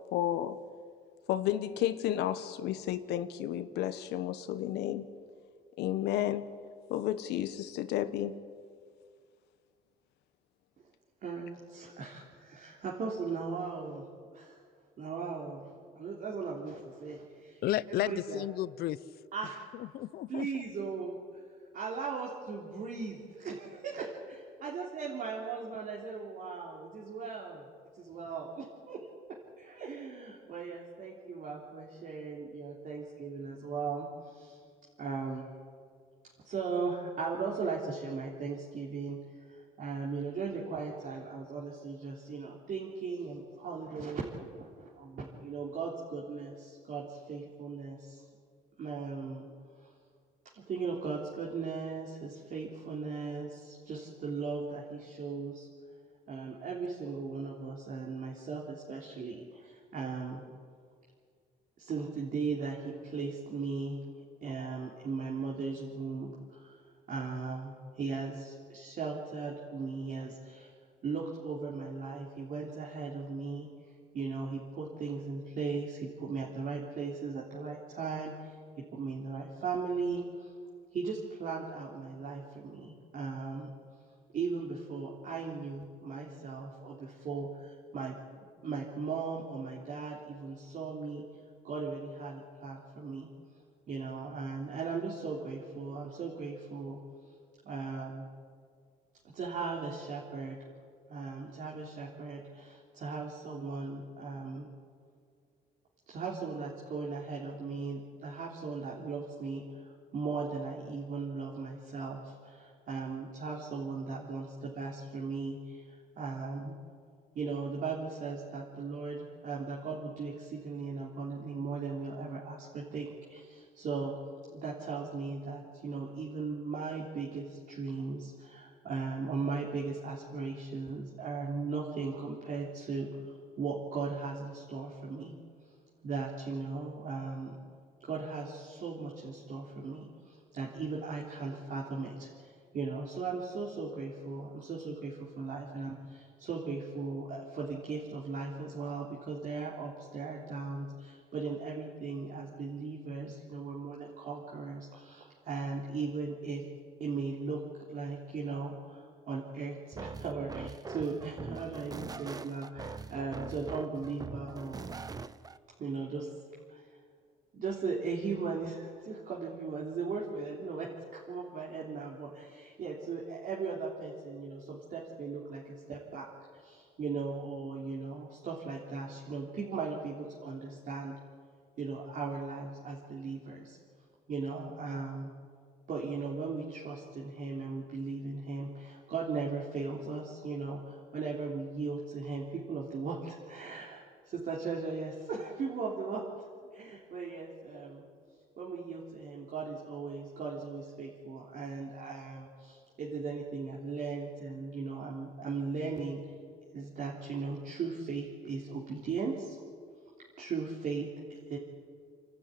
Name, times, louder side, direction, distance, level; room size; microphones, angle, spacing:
voice 1, 0.1-0.6 1.3-5.1 5.8-6.5 6.9-8.4, left 12 dB, 80° left, 1.1 m, -32 dB
voice 2, 11.2-14.0 14.3-14.6 15.0-17.6 17.9-18.4 19.3-19.6 20.3-21.4 21.7-27.6 28.0-29.0 29.6-34.6 35.0-35.5 36.4-48.3 48.8-49.5 49.7-49.9 50.5-55.7 56.3-60.4 61.8-66.8 67.1-70.7 71.0-73.7 74.1-80.5 80.9-83.7 84.3-88.1 88.6-91.2 91.6-93.3 93.9-97.0 97.6-98.3 99.2-100.6 101.1-104.7 106.1-116.7 117.3-124.1 124.5-135.4 136.0-137.6 138.0-156.6 157.0-164.8 165.8-166.3 166.7-167.0 167.5-176.3 176.6-181.1 181.8-183.8 184.3-185.3 185.9-196.2 196.7-198.1 198.6-206.2 206.7-209.6 210.4-211.6, right 4 dB, 55° right, 3.5 m, -38 dB
voice 3, 17.6-19.0 19.7-20.5, left 14 dB, 65° left, 0.7 m, -33 dB
sound 1, 159.9-165.6, right 4 dB, 20° right, 0.8 m, -43 dB
28.5 x 12.0 x 9.8 m
cardioid pair, 110°, 17 cm